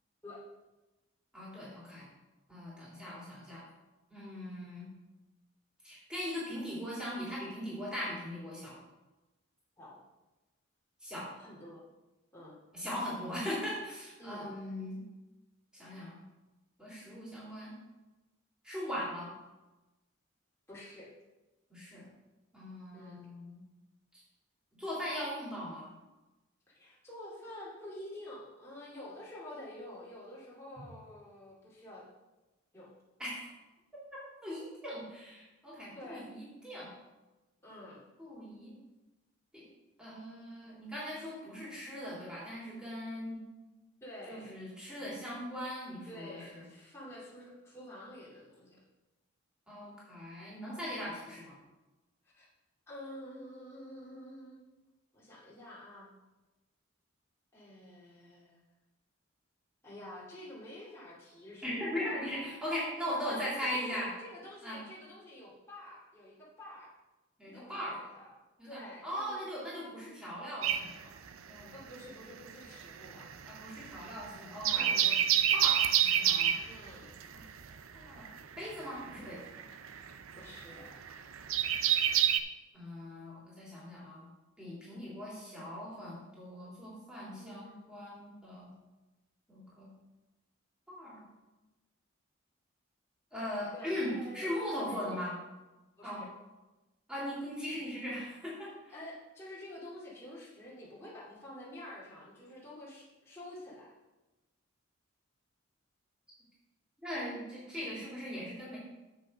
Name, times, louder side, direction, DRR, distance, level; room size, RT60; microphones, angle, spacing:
voice 1, 1.3-2.1 2.5-3.6 4.1-4.9 5.8-8.8 11.0-11.3 12.7-15.0 15.7-16.2 16.8-17.7 18.6-19.3 21.7-22.1 22.5-23.6 24.1-24.2 24.8-25.9 33.2-33.5 34.4-36.9 38.2-38.7 39.5-39.6 40.0-43.4 44.3-46.4 49.7-51.5 61.6-64.1 64.6-64.8 67.4-68.0 68.6-71.1 71.5-71.7 73.4-75.2 75.5-76.5 77.3-77.4 77.9-78.3 78.6-79.4 82.7-84.3 84.6-88.7 89.5-89.9 90.9-91.3 93.3-95.3 96.0-96.2 97.1-98.9 107.0-108.8, equal, 5° right, -8 dB, 3.3 m, -39 dB
voice 2, 11.4-11.8 12.3-12.6 14.2-14.5 20.7-21.1 22.9-23.2 26.7-32.0 32.7-32.9 35.9-36.3 37.6-38.0 44.0-44.6 46.1-48.8 52.2-52.5 52.9-54.8 55.1-56.1 57.5-58.6 59.8-62.6 63.2-66.9 67.4-68.3 68.6-69.5 71.7-73.4 74.7-75.2 76.6-77.1 79.9-80.1 80.3-81.0 87.4-87.7 93.7-95.2 96.0-96.3 98.9-103.9 107.7-107.8, left 1 dB, 10° left, -8 dB, 2.3 m, -49 dB
sound 1, 70.6-72.0 72.3-82.4, right 10 dB, 80° right, 0.5 m, -29 dB
8.0 x 6.6 x 5.2 m, 1.1 s
head